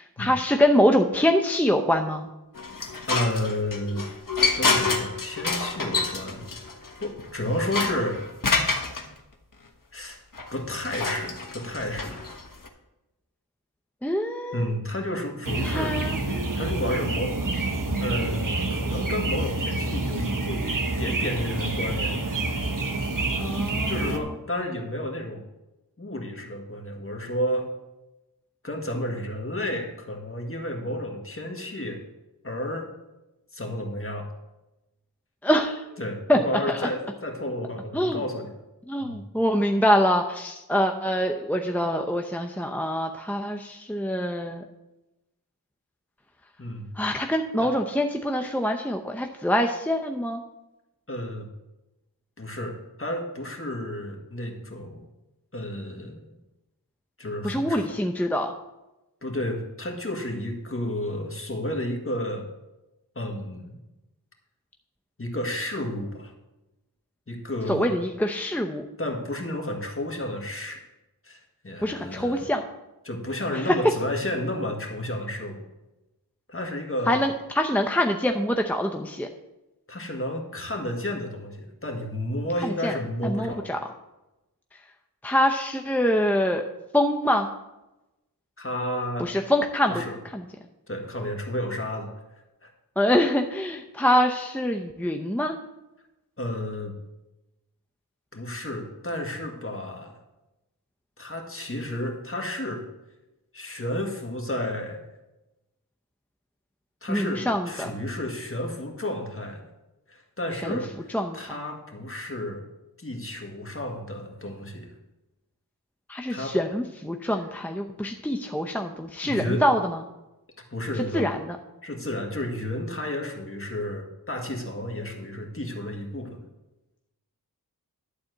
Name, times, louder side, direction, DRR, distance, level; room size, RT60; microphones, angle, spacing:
voice 1, 0.0-2.3 14.0-14.7 15.6-16.2 23.4-23.9 35.4-35.8 36.3-36.4 37.9-38.2 38.9-44.6 47.0-50.4 57.4-58.5 67.7-68.9 71.8-72.6 73.6-73.7 77.1-79.3 82.6-83.0 83.2-83.8 85.2-86.6 86.9-87.5 89.2-90.0 90.3-90.4 93.0-95.6 107.1-108.0 110.6-110.8 111.1-111.4 116.1-120.0 121.1-121.6, equal, 5° left, 3 dB, 0.7 m, -24 dB
sound 1, 2.5-9.0 10.3-12.7, left 3 dB, 55° left, 1.3 m, -28 dB
voice 2, 3.1-4.1 4.5-6.4 7.0-8.2 9.9-10.2 10.5-12.2 14.5-16.0 16.3-17.3 18.0-22.2 23.9-25.4 26.0-27.7 28.6-32.0 32.4-32.9 33.5-34.3 36.0-38.5 39.0-39.2 46.6-46.9 47.6-47.7 51.1-51.5 52.4-55.0 55.5-56.2 57.2-58.0 59.2-62.5 63.2-63.8 65.2-66.3 67.3-68.0 69.0-70.8 71.2-72.5 73.0-75.7 76.5-77.2 79.9-83.7 88.6-89.3 89.9-90.2 90.9-92.1 92.6-92.7 96.4-96.9 98.3-100.2 101.2-102.8 103.5-105.1 107.0-109.6 110.1-112.6 113.0-114.9 116.3-116.6 117.4-117.5 119.2-119.6 120.7-121.4 121.8-126.4, left 1 dB, 35° left, 2 dB, 1.8 m, -31 dB
sound 2, 15.4-24.2, right 2 dB, 55° right, 1.2 m, -28 dB
11.5 x 4.3 x 7.8 m, 0.98 s
wide cardioid pair, 55°, 38 cm